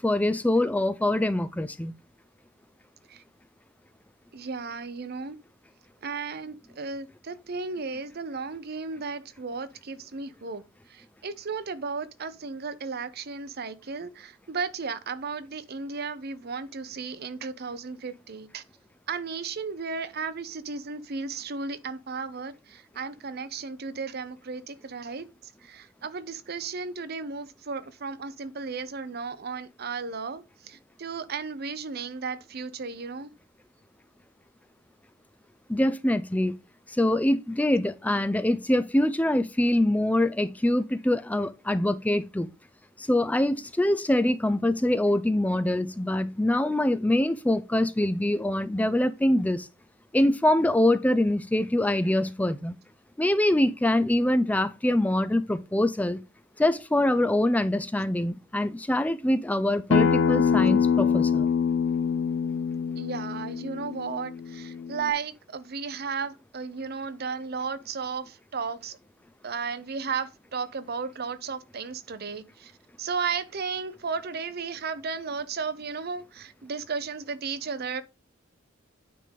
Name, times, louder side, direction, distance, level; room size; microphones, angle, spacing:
voice 1, 0.0-1.9 35.7-36.6 36.9-42.5 43.0-49.7 50.1-52.7 53.2-56.2 56.6-61.5, left 1 dB, 10° left, 0.4 m, -24 dB
voice 2, 4.3-5.4 6.0-10.6 10.9-18.6 19.1-33.3 63.0-69.0 69.4-72.7 73.0-78.0, right 5 dB, 55° right, 0.7 m, -34 dB
Acoustic guitar, 59.9-65.1, left 6 dB, 70° left, 0.5 m, -25 dB
9.3 x 3.7 x 5.1 m
head